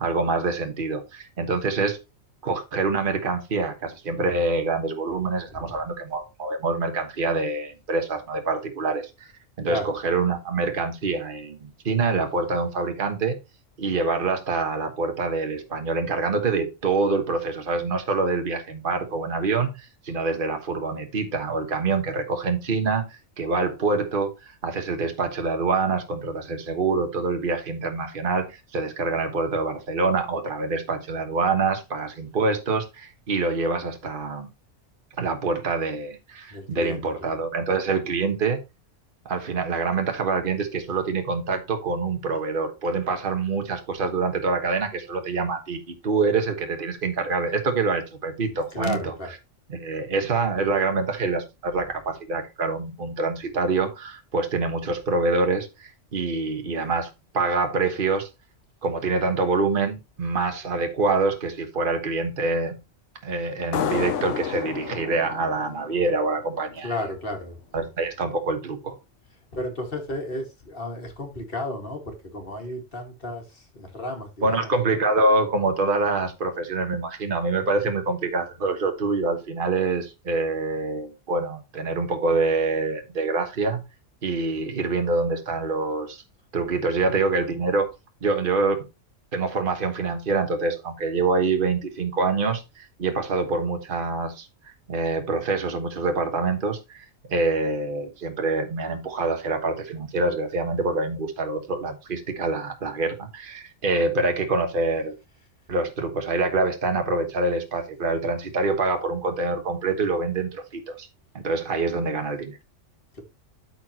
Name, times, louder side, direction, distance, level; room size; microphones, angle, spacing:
voice 1, 0.0-2.0 2.4-9.3 9.6-13.4 13.8-23.0 23.4-34.5 35.2-38.6 39.2-49.1 49.7-58.3 58.8-62.8 63.2-67.0 67.7-69.0 74.4-83.8 84.2-86.2 86.5-87.9 88.2-88.9 89.3-94.5 94.9-105.1 105.7-111.1 111.3-112.6, right 3 dB, 45° right, 1.4 m, -26 dB
voice 2, 36.5-37.0 48.7-49.3 66.8-67.5 69.5-74.7, left 1 dB, 45° left, 2.2 m, -33 dB
sound 1, 63.7-67.0, left 9 dB, 70° left, 1.1 m, -31 dB
13.0 x 4.5 x 2.9 m
omnidirectional pair, 1.3 m